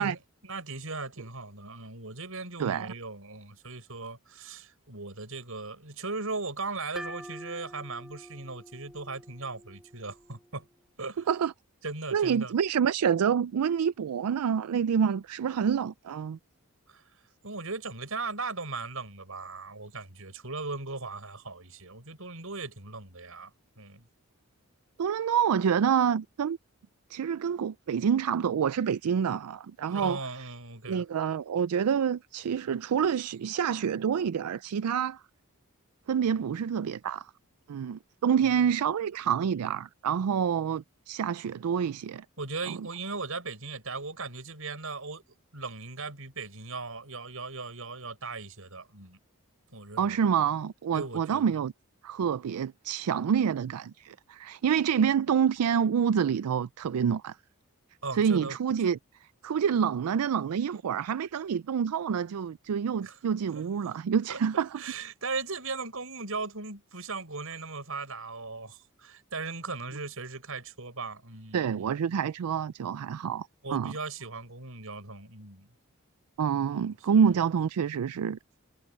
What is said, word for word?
那的确还挺好的啊，我这边就没有，嗯，所以说我的这个，就是说我刚来的时候其实还蛮不适应的，我其实都还挺想回去的。真的。那你为什么选择温尼伯呢？那地方是不是很冷啊？我觉得整个加拿大都蛮冷的吧，我感觉除了温哥华还好一些，我觉得多伦多也挺冷的呀。嗯，多伦多我觉得跟其实跟国北京差不多，我是北京的啊，然后嗯嗯那个我觉得其实除了雪下雪多一点儿，其他分别不是特别大。嗯，冬天稍微长一点儿，然后下雪多一些。我觉得我因为我在北京也待过，我感觉这边的欧冷应该比北京要要要要要要大一些的。嗯，我认为。哦，是吗？我我倒没有特别强烈的感觉，因为这边冬天屋子里头特别暖，哦、所以你出去出去冷呢，这冷了一会儿，还没等你冻透呢，就就又又进屋了，又进。但是这边的公共交通不像国内那么发达哦。但是你可能是随时开车吧，嗯，对，我是开车就还好。我比较喜欢公共交通，嗯，嗯，公共交通确实是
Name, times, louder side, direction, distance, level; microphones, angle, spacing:
voice 1, 0.0-10.7 11.0-11.3 11.8-12.6 16.9-17.0 17.4-24.1 29.8-31.0 38.4-38.5 42.4-45.2 45.5-49.2 49.7-50.2 50.9-51.6 58.0-58.6 63.0-63.2 63.5-63.6 64.3-71.9 73.6-75.7 76.7-77.3, right 3 dB, 70° right, 6.3 m, -38 dB
voice 2, 2.6-2.9 11.3-11.5 12.1-16.4 25.0-26.6 27.1-30.2 30.9-35.2 36.1-37.3 37.7-42.2 42.7-42.9 50.0-51.7 52.0-57.4 58.2-64.8 71.5-73.9 76.4-78.4, right 7 dB, 90° right, 0.4 m, -27 dB
sound 1, 6.9-10.5, right 1 dB, 5° right, 2.4 m, -46 dB
head